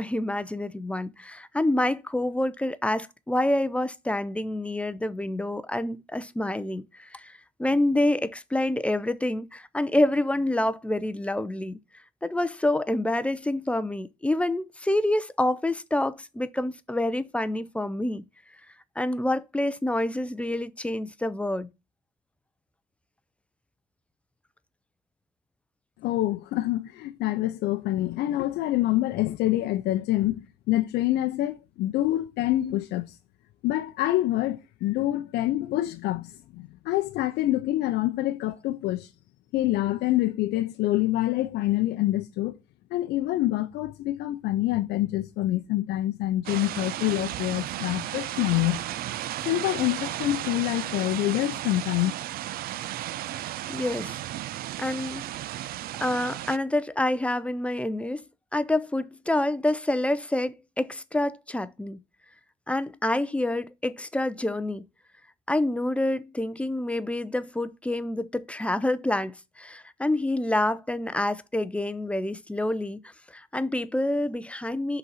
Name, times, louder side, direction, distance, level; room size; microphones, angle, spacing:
voice 1, 0.0-11.8 12.2-18.2 19.0-21.7 53.7-54.2 54.8-55.2 56.0-58.2 58.5-62.0 62.7-64.9 65.5-75.0, left 1 dB, 5° left, 0.5 m, -27 dB
voice 2, 26.0-33.2 33.6-36.3 36.5-39.1 39.5-42.5 42.9-48.8 49.5-52.2, left 15 dB, 80° left, 0.6 m, -26 dB
sound 1, 46.5-56.6, right 14 dB, 60° right, 0.4 m, -34 dB
5.5 x 4.0 x 5.6 m
cardioid pair, 110°, 17 cm